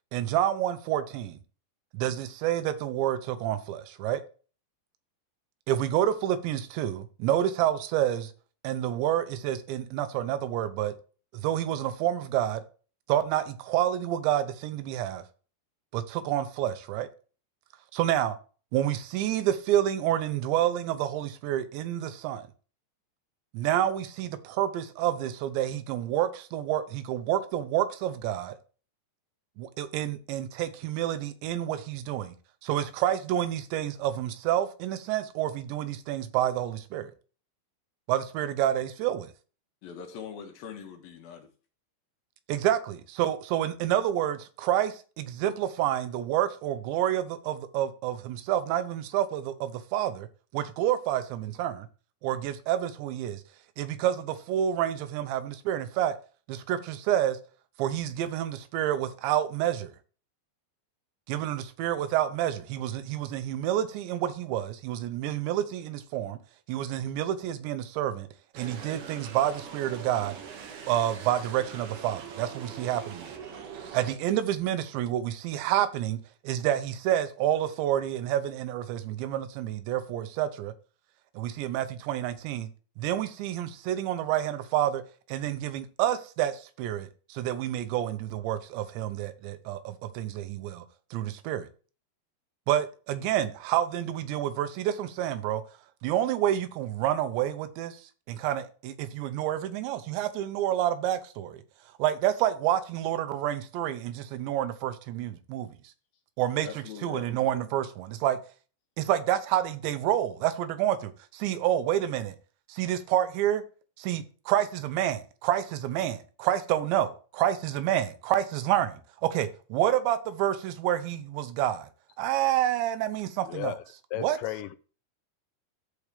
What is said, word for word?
In John one fourteen, does it say that the Word took on flesh, right? If we go to Philippians two, notice how it says, and the Word, it says, in not sorry, not the Word, but though he was in the form of God, thought not equality with God the thing to be have, but took on flesh, right? So now, when we see the filling or an indwelling of the Holy Spirit in the Son, now we see the purpose of this so that he can works the work, he can work the works of God and, and take humility in what he's doing. So is Christ doing these things of himself in a sense, or is he doing these things by the Holy Spirit? By the Spirit of God that he's filled with. Yeah, that's the only way the Trinity would be united. Exactly. So, so in, in other words, Christ exemplifying the works or glory of the of of, of himself, not even himself, but of the, of the Father, which glorifies him in turn, or gives evidence who he is, is because of the full range of him having the Spirit. In fact, the Scripture says, "For he's given him the Spirit without measure." Given him the Spirit without measure. He was he was in humility in what he was. He was in humility in his form. He was in humility as being a servant, and he did things by the Spirit of God, uh, by direction of the Father. That's what we see happening here. At the end of his ministry, what we see happening is that he says, "All authority in heaven and earth has been given unto me, therefore," et cetera. And we see in Matthew twenty nineteen. Then we see him sitting on the right hand of the Father, and then giving us that Spirit so that we may go and do the works of him that that uh, of, of things that he will through the Spirit. But again, how then do we deal with verse? See, that's what I'm saying, bro. The only way you can run away with this and kind of, if you ignore everything else, you have to ignore a lot of backstory. Like that's like watching Lord of the Rings three and just ignoring the first two mu- movies, or Matrix Absolutely. two and ignoring the first one. It's like it's like that's how they they roll. That's what they're going through. See, oh, wait a minute. See this part here? See, Christ is a man. Christ is a man. Christ don't know. Christ is a man. Christ is learning. Okay, what about the verses where he was God? Ah, that means something Yeah, else. that's What? crazy.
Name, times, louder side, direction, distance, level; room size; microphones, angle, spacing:
voice 1, 0.1-1.4 1.9-4.2 5.7-8.3 8.6-10.9 11.4-12.6 13.1-15.2 15.9-17.1 17.9-18.4 18.7-22.5 23.5-28.5 29.6-32.3 32.6-37.1 38.1-39.3 42.5-50.3 50.5-51.9 52.2-53.4 53.8-56.2 56.5-57.4 57.8-59.9 61.3-66.4 66.7-68.3 68.6-70.4 70.9-73.3 73.9-76.2 76.4-80.7 81.4-82.7 83.0-85.0 85.3-90.9 91.1-91.7 92.7-95.6 96.0-98.0 98.3-101.6 102.0-105.7 106.4-106.7 107.0-108.4 109.0-112.4 112.7-113.6 114.0-121.9 122.2-123.8 124.2-124.4, right 12 dB, 90° right, 3.2 m, -28 dB
voice 2, 39.8-41.5 106.6-107.3, left 7 dB, 65° left, 2.9 m, -42 dB
sound 1, 68.5-74.2, right 6 dB, 60° right, 2.3 m, -42 dB
voice 3, 123.5-123.8 124.1-124.8, left 14 dB, 90° left, 2.9 m, -34 dB
14.0 x 4.9 x 3.3 m
omnidirectional pair, 5.0 m